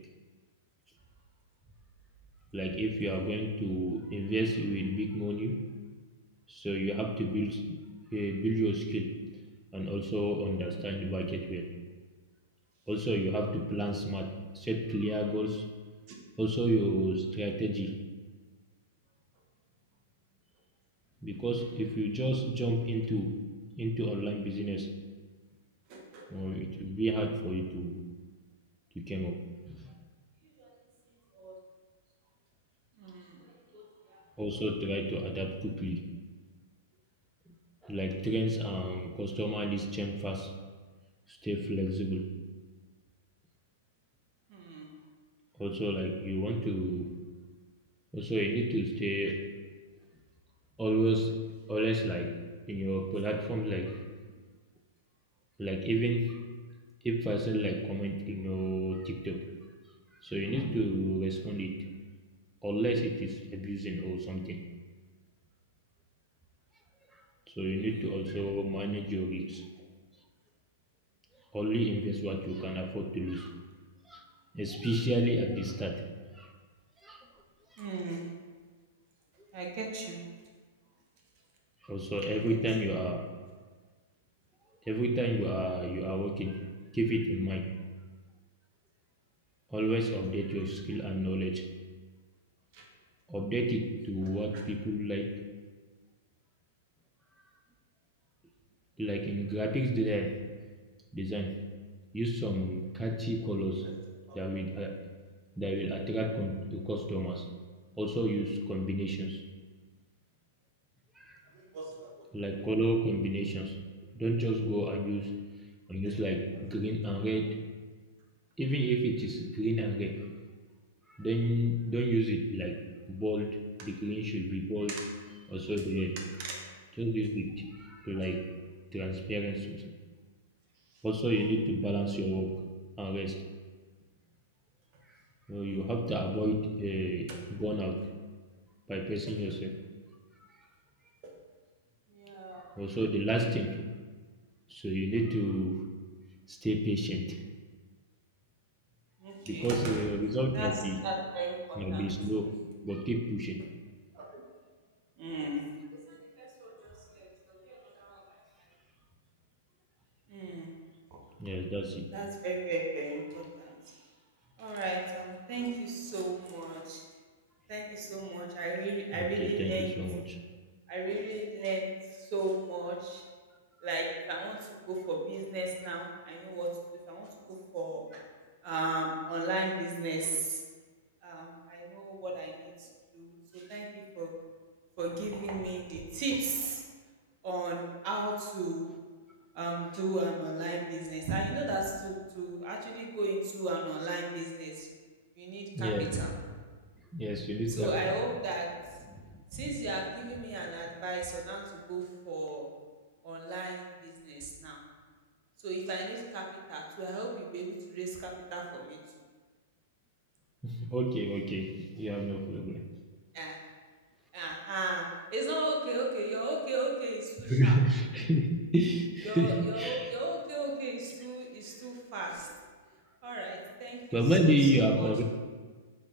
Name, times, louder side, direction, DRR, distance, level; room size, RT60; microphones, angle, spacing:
voice 1, 2.5-5.7 6.5-7.8 8.1-9.2 9.7-11.7 12.9-15.7 16.4-18.0 21.2-23.4 23.8-24.9 26.3-28.0 29.0-29.9 34.4-36.1 37.5-37.6 37.8-40.5 41.3-42.4 45.6-47.2 48.1-49.5 50.8-54.0 55.6-56.4 57.0-59.5 60.2-61.9 62.6-64.6 67.5-69.7 71.5-73.5 74.1-74.2 74.5-76.5 77.0-77.3 77.7-77.9 81.8-83.3 84.9-86.7 86.9-87.8 89.7-91.7 93.3-95.4 99.0-100.5 101.1-101.6 102.1-103.9 104.3-105.0 105.6-107.5 108.0-109.4 111.2-111.4 112.3-113.8 114.1-115.3 115.9-117.6 118.6-120.2 121.1-125.0 125.5-126.2 127.0-128.5 128.9-129.9 131.0-132.6 133.0-133.4 135.5-138.1 138.9-139.8 142.7-143.8 144.7-145.9 146.5-147.4 149.5-151.0 151.8-152.6 152.8-153.7 161.4-162.1 169.1-170.4 173.8-173.9 195.7-196.2 197.1-198.2 199.1-199.8 210.6-212.8 217.4-220.1 224.1-225.2, right 1 dB, 5° right, 2 dB, 0.4 m, -31 dB
voice 2, 21.6-21.9 25.9-26.3 30.6-30.7 31.3-31.6 33.0-34.2 44.5-44.9 67.8-67.9 77.8-78.3 79.5-80.2 82.2-82.4 92.7-92.9 94.2-94.6 103.8-103.9 104.3-104.4 111.7-112.3 116.0-116.1 124.9-125.0 126.4-126.6 131.3-131.5 135.6-135.9 142.1-142.7 149.2-150.1 150.5-152.1 154.1-154.4 155.2-155.6 156.1-158.2 160.3-160.7 161.1-161.2 162.1-164.1 164.6-167.0 167.7-169.9 170.9-173.2 173.8-176.7 177.1-178.2 178.6-180.6 181.2-184.3 185.0-186.8 187.4-188.9 189.5-194.9 195.4-196.3 197.8-198.7 199.5-202.7 203.2-204.8 205.6-209.0 213.3-213.6 214.3-215.1 215.3-217.7 219.2-222.6 223.2-225.1, right 2 dB, 45° right, 0 dB, 0.7 m, -36 dB
3.7 x 3.5 x 2.5 m, 1.4 s
hypercardioid pair, 120°, 0 cm